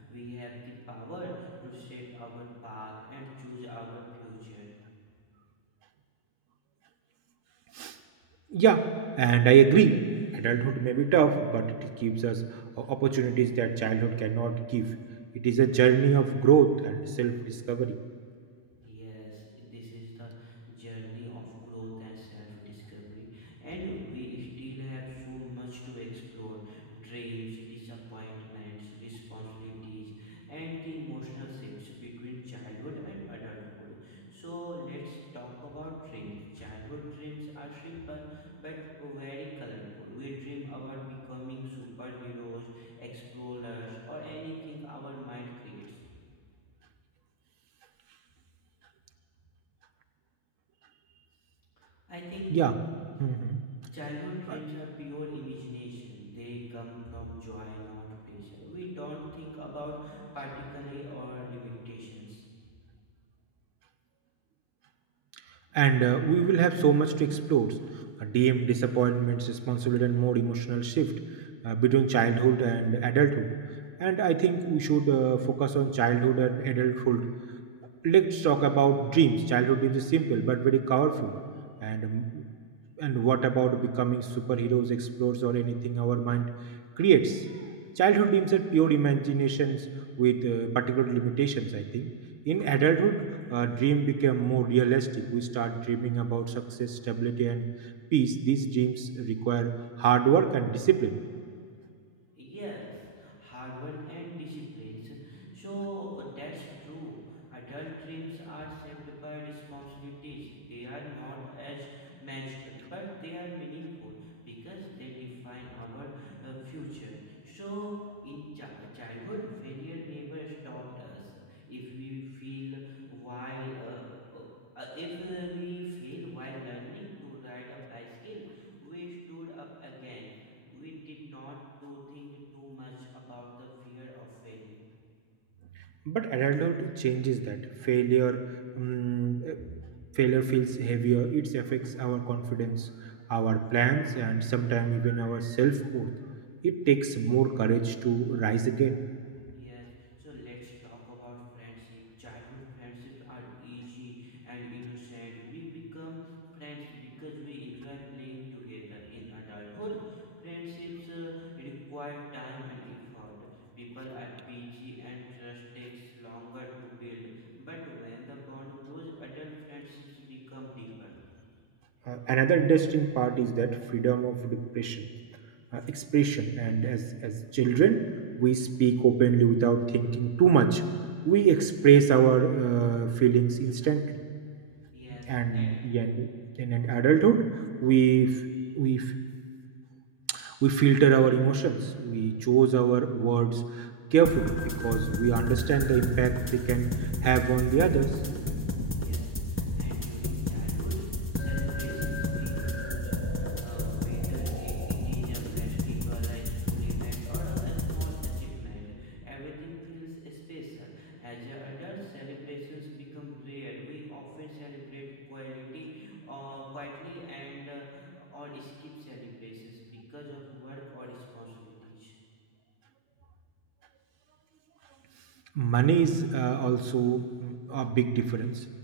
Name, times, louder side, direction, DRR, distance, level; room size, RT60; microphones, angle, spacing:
voice 1, 0.0-4.7 18.8-46.0 51.8-52.6 53.9-62.4 102.4-124.5 124.7-134.8 139.5-139.6 149.5-171.1 184.9-185.8 198.9-222.1, equal, 90° left, -7 dB, 4.2 m, -43 dB
voice 2, 8.5-8.9 9.2-10.0 10.3-15.0 15.3-18.0 52.5-52.7 53.2-53.6 54.5-54.6 65.7-67.8 68.2-71.1 71.6-73.5 74.0-77.3 78.0-81.4 81.8-82.4 83.0-86.5 87.0-87.4 88.0-89.9 90.2-92.1 92.5-93.2 93.5-97.6 98.1-99.7 100.0-101.2 136.1-138.5 138.8-139.7 140.2-146.1 146.6-149.0 172.1-175.1 175.7-178.0 178.4-180.8 181.2-184.1 185.1-186.3 186.6-189.1 190.3-198.2 225.6-228.6, right 8 dB, 75° right, 6 dB, 1.0 m, -25 dB
sound 1, 194.2-208.4, left 1 dB, 10° left, 0.9 m, -31 dB
15.5 x 7.7 x 8.6 m, 2.2 s
omnidirectional pair, 1.4 m